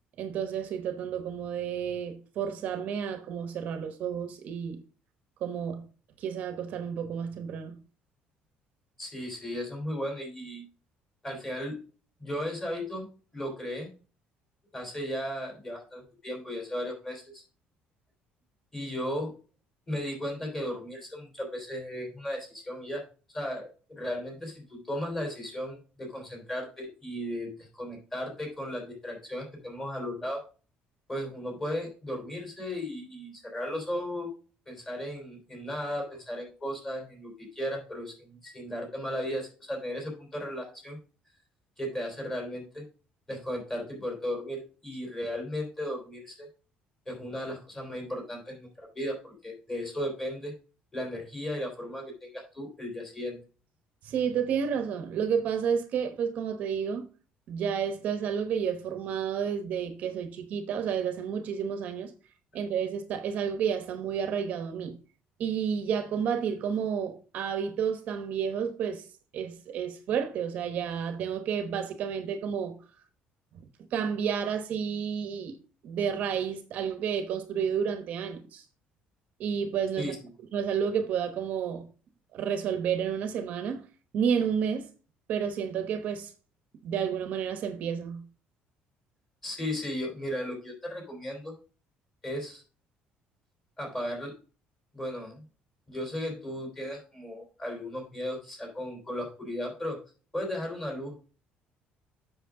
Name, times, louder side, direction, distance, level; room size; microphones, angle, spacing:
voice 1, 0.2-4.8 5.4-5.8 6.2-7.8 54.0-57.1 57.5-62.1 62.5-65.0 65.4-69.0 69.3-72.8 73.9-75.6 75.8-78.6 79.4-80.1 80.5-81.9 82.3-83.8 84.1-84.9 85.3-86.3 86.8-88.2, right 7 dB, 50° right, 1.0 m, -31 dB
voice 2, 9.0-10.6 11.2-11.8 12.2-13.1 13.3-13.9 14.7-17.4 18.7-19.3 19.9-30.4 31.1-34.3 34.7-41.0 41.8-42.8 43.3-46.5 47.1-50.5 50.9-53.4 80.0-80.2 89.4-91.5 92.2-92.6 93.8-94.3 94.9-95.4 95.9-100.0 100.3-101.2, equal, 15° left, 3.4 m, -35 dB
7.9 x 6.2 x 3.7 m
cardioid pair, 180°, 4 cm